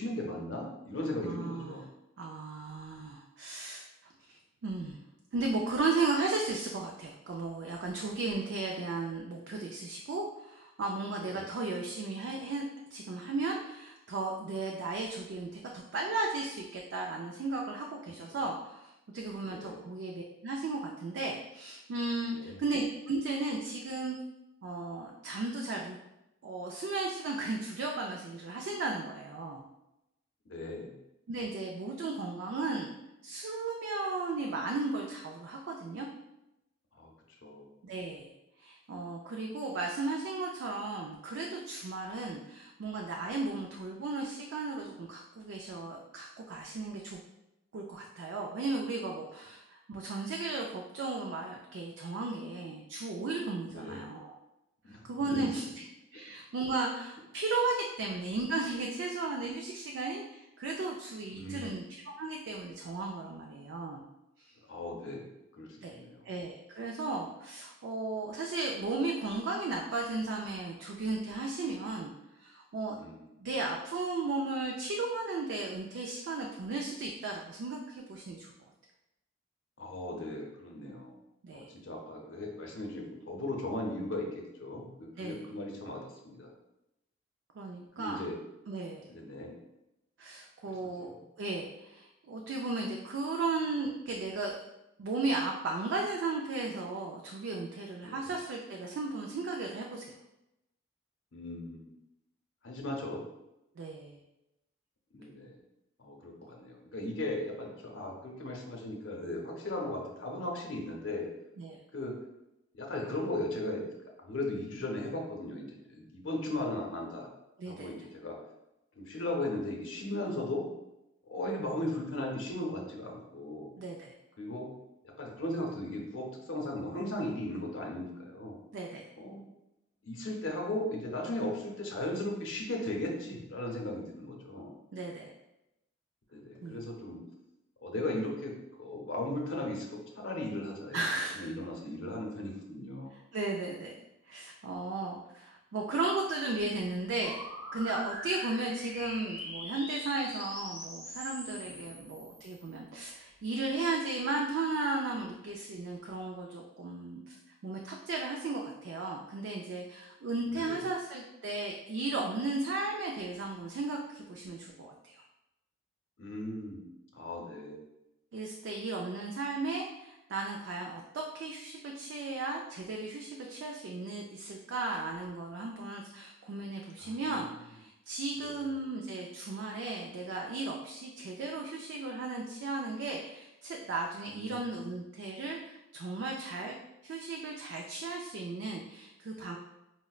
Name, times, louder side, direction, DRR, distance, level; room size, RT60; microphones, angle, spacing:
voice 1, 0.0-1.9 11.2-11.4 19.4-19.8 22.3-22.6 30.5-30.9 37.0-37.1 37.4-37.8 53.7-54.0 54.8-55.5 61.3-61.7 64.7-65.2 65.5-66.3 73.0-73.3 79.8-81.2 81.5-86.5 88.0-88.4 89.1-89.6 90.6-91.2 98.0-98.3 101.3-101.9 102.6-103.2 105.1-105.6 106.0-111.3 111.9-112.2 112.7-113.9 114.2-117.3 117.7-118.4 119.0-120.7 121.3-123.7 124.4-124.7 125.2-128.6 129.2-129.4 130.0-134.8 136.3-137.2 137.8-141.0 141.3-143.1 151.6-151.9 160.5-160.9 166.2-166.9 167.1-167.8 177.0-177.1 178.4-178.6 184.3-184.6, left 1 dB, 85° left, 0 dB, 0.7 m, -37 dB
voice 2, 1.2-1.8 2.2-3.8 4.6-5.0 5.3-12.7 12.9-24.2 24.6-26.0 26.4-29.7 31.3-32.9 33.2-36.1 37.8-38.3 38.6-47.2 47.7-54.4 54.9-55.8 56.1-61.8 62.2-64.0 64.4-64.5 65.8-66.0 66.2-72.1 72.4-73.0 73.4-78.5 81.4-81.7 85.2-85.4 87.6-88.2 88.7-89.0 90.2-91.1 91.4-94.6 95.0-100.1 103.8-104.2 111.6-111.8 117.6-117.9 123.8-124.1 128.7-129.1 134.9-135.3 136.6-136.8 140.9-141.5 143.3-144.0 144.2-147.4 147.7-157.4 157.6-165.1 168.3-186.8 187.0-189.6, right 3 dB, 70° right, 0 dB, 0.3 m, -35 dB
sound 1, 147.2-152.7, equal, 15° right, 1.0 m, -42 dB
4.9 x 2.0 x 2.3 m, 0.90 s
head